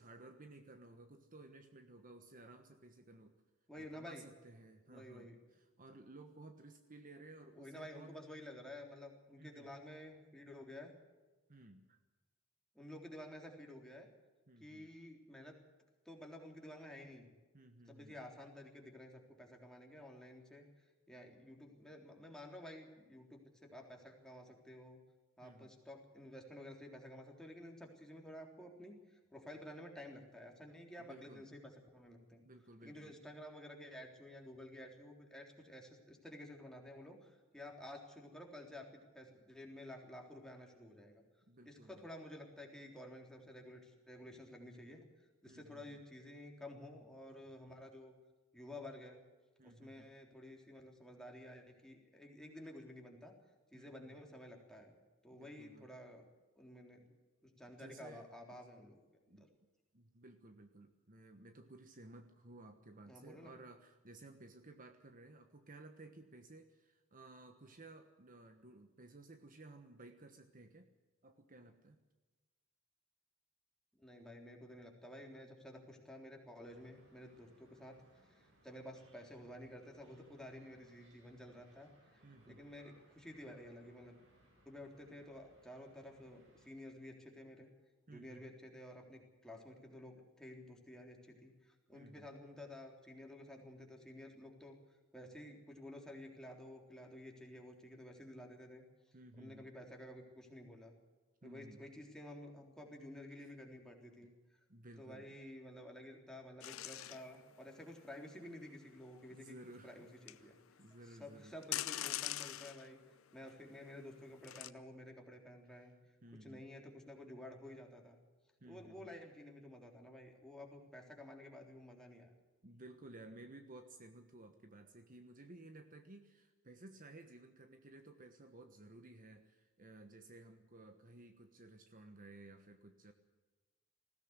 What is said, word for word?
Hard work भी नहीं करना होगा, कुछ तो इन्वेस्टमेंट होगा, उससे आराम से पैसे करना वही ना भाई सकते हैं। हाँ, वही वही और लोग बहुत रिस्क भी ले रहे हैं और वही ना भाई, उनको बस वही लग रहा है, मतलब उनके दिमाग में फीड हो गया है, उन लोग के दिमाग में ऐसा फीड हो गया है कि मेहनत तो मतलब उनके दिमाग में है ही नहीं, सब ऐसे आसान तरीके दिख रहे हैं सबको पैसा कमाने के ऑनलाइन से या यूट्यूब में। मैं मान रहा हूँ भाई यूट्यूब से आप पैसा कमा सकते हो, आप स्टॉक इन्वेस्टमेंट वगैरह से भी पैसा कमा सकते हो, लेकिन इन सब चीज़ों में थोड़ा आपको अपनी प्रोफाइल बनाने में टाइम लगता है। ऐसा नहीं कि आप अगले दिन से ही पैसा कमाने लगते हैं। बिल्कुल लेकिन जो इंस्टाग्राम वगैरह के एड्स हुए या गूगल के एड्स हुए, वो कुछ एड्स कुछ ऐसे इस तरीके से बनाते हैं वो लोग कि आप आज शुरू करो, कल से आपके पैसे जेब में लाख लाखों रुपए आना शुरू हो जाएगा। इसका थोड़ा मुझे लगता है कि गवर्नमेंट की तरफ से रेगुलेट रेगुलेशंस लगनी चाहिए, जिससे थोड़ा ये चीज़ें कम हो और हमारा जो युवा वर्ग है उसमें थोड़ी सी मतलब समझदारी आए कि एक, एक दिन में कुछ भी नहीं बनता, चीज़ें बनने में समय लगता है। तो वही थोड़ा उनमें ने उस जानकारी का अभाव है उन लोगों के अंदर। बिल्कुल बिल्कुल, मैं मैं तो पूरी सहमत हूँ आपके बात से। और जैसे हम पैसों की बात कर रहे हैं, आपको क्या लगता है कि पैसे खुशियाँ पैसों से खुशियाँ हम बाइक कर सकते हैं क्या? आपको क्या लगता है? नहीं भाई, मेरे को तो नहीं लगता भाई। मैं सबसे ज्यादा खुश था मेरे कॉलेज में मेरे दोस्तों के साथ, जब मेरे पास पैसे हुआ नहीं करते, सब वो तो उधारी में मेरी जी- जीवन चल रहा था। लेकिन मैं खुशी थी भाई अलग ही, मतलब सुबह उठते थे तो चारों तरफ सीनियर्स भी अच्छे थे मेरे, जूनियर भी अच्छे थे, और अपने क्लासमेट के तो लोग थे ही, दोस्ती यारी अच्छी थी, तो उनके साथ घूमता था, सीनियरों के साथ घूमते थे। सीनियर्स लोग तो वैसे ही कुछ बोलो सर ये खिला दो वो खिला दो, ये चाहिए वो चाहिए, तो वैसे ही दिला देते थे। उनने कभी पैसा का कभी कुछ नहीं बोला। तो वही वही चीज सेम हम हमको अपनी जूनियर के लिए भी करनी पड़ती थी। तो बिल्कुल भाई मतलब अलग ही था, मतलब एक ट्रस्ट था, और ऐसे कुछ प्राइवेसी भी नहीं थी किसी लोगों के पीछे कि जरूर प्राइवेसी चाहिए। जरूर सब जरूर सब बिल्कुल ओपन चलता है भाई। मैं उसके मैं मेरे दोस्तों के कपड़े पहन रहा हूँ, वो मेरे कपड़े पहन रहे हैं, कुछ नहीं है तो कुछ ना कुछ जुगाड़ हो ही जाता था। तो वो वो लाइफ जीने में जो मजा था ना भाई, वो अब पैसा कमाने के बाद भी वो मजा नहीं आया। बिल्कुल यार, मैं भी बहुत सहमत हूँ आपकी बात से कि मुझे भी ये लगता है कि पैसे चाहे जीवन करने के लिए तो पैसा बहुत ज़रूरी है। अ, जैसे हम क- कहीं कुछ रेस्टोरेंट गए या फिर कुछ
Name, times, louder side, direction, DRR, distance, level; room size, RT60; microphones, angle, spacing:
voice 1, 0.0-3.4 3.8-8.1 9.4-9.7 11.5-12.0 14.5-14.9 17.5-18.2 25.4-25.7 31.0-31.5 32.4-33.1 41.5-42.1 45.5-46.0 49.6-50.1 53.7-54.2 55.3-55.9 57.7-58.6 59.3-59.5 59.9-70.9 71.2-72.0 82.2-82.6 88.1-88.5 91.9-92.3 99.1-99.7 101.4-101.9 104.7-105.3 109.3-110.1 110.4-111.6 116.2-116.7 118.6-119.1 122.6-133.1, right 2 dB, 40° right, 7 dB, 1.3 m, -57 dB
voice 2, 3.7-4.2 4.9-5.4 7.5-10.9 12.8-14.1 14.6-15.6 16.1-17.3 17.9-20.7 21.1-25.0 25.4-32.4 32.8-41.2 41.7-48.1 48.5-49.2 49.6-53.3 53.7-55.0 55.2-56.3 56.6-57.2 57.4-59.1 59.4-59.5 63.0-63.5 73.9-78.0 78.3-82.2 82.5-84.2 84.7-87.7 88.1-94.8 95.1-98.8 99.4-101.0 101.4-104.3 105.0-110.6 111.1-113.0 113.3-115.9 116.4-118.2 118.6-122.3, left 1 dB, 5° left, 1 dB, 3.6 m, -52 dB
sound 1, 76.6-86.7, right 1 dB, 60° right, 7.7 m, -69 dB
sound 2, 106.6-108.4 110.1-110.4 110.7-110.8 111.2-111.3 111.6-113.1 113.5-113.6 114.4-114.7, left 14 dB, 70° left, 0.7 m, -42 dB
20.0 x 16.5 x 8.1 m, 1.2 s
head